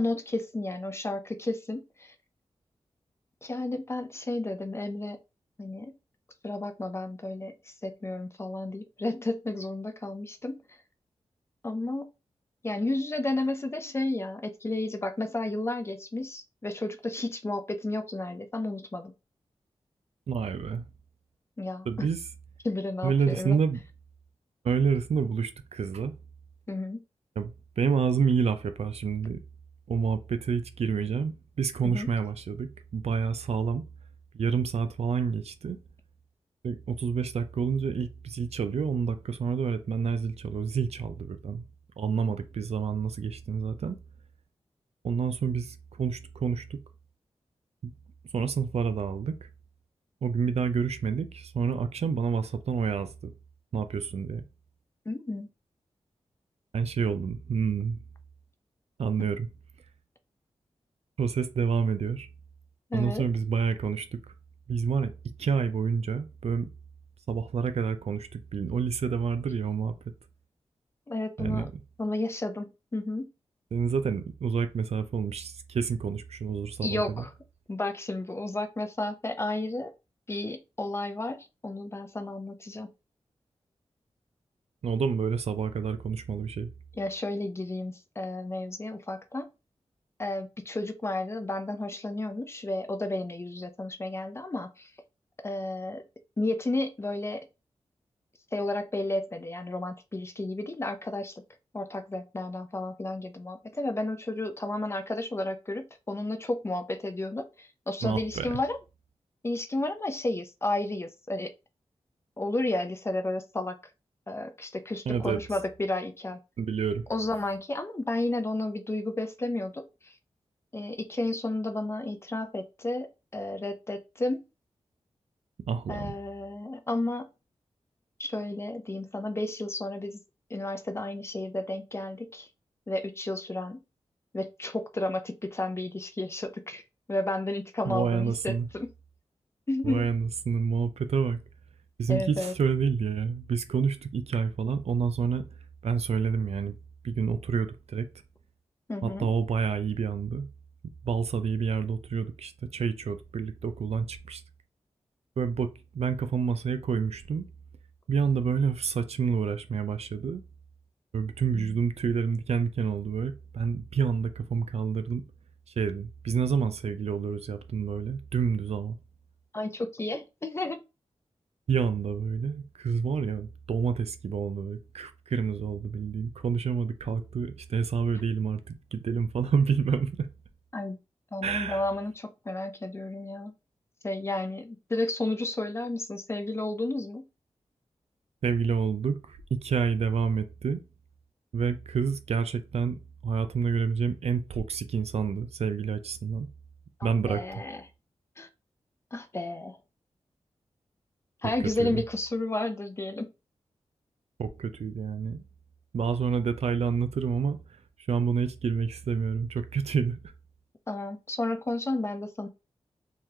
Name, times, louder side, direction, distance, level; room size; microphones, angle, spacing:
voice 1, 0.0-2.1 3.4-5.2 5.6-6.0 6.4-10.6 11.6-12.1 12.6-19.1 21.6-22.1 22.6-23.6 26.7-27.0 31.8-32.1 55.1-55.5 59.2-59.3 62.9-63.3 71.1-71.7 72.0-73.3 76.8-77.3 77.7-79.9 80.3-82.9 87.0-89.5 90.2-94.9 95.4-96.0 96.4-97.5 98.5-101.4 101.7-108.8 109.4-111.5 112.4-113.8 114.3-116.4 117.1-120.2 120.7-124.5 125.9-127.3 128.2-130.2 130.5-132.5 132.9-133.8 134.3-136.8 137.1-138.9 139.7-140.1 142.1-142.5 148.9-149.3 161.5-161.8 169.5-170.8 180.7-181.0 181.3-183.5 184.0-187.3 197.0-197.9 198.4-198.5 199.1-199.8 201.4-203.3 210.9-212.5, left 2 dB, 25° left, 0.5 m, -32 dB
voice 2, 20.3-20.9 21.9-22.2 23.0-23.8 24.6-26.1 27.4-29.4 29.9-33.8 34.3-35.8 36.6-41.6 42.0-44.0 45.0-46.8 47.8-47.9 48.3-49.5 50.2-53.3 53.7-54.4 56.7-58.0 59.0-59.5 61.2-62.3 62.9-64.2 64.7-65.1 65.4-66.7 67.3-69.9 71.4-71.7 73.7-77.2 84.8-86.7 108.0-108.6 115.1-115.4 116.6-117.1 125.7-126.1 137.9-138.7 139.8-141.4 142.0-145.5 145.8-146.7 147.0-148.1 149.0-150.5 151.0-154.4 155.4-155.7 155.9-157.5 158.1-160.4 161.1-165.2 165.8-169.0 171.7-180.3 181.4-181.8 188.4-190.8 191.5-196.5 197.0-197.6 201.8-202.0 204.4-205.4 205.9-207.6 208.1-210.2, right 6 dB, 75° right, 0.5 m, -28 dB
3.8 x 3.1 x 2.7 m
wide cardioid pair, 120°, 11 cm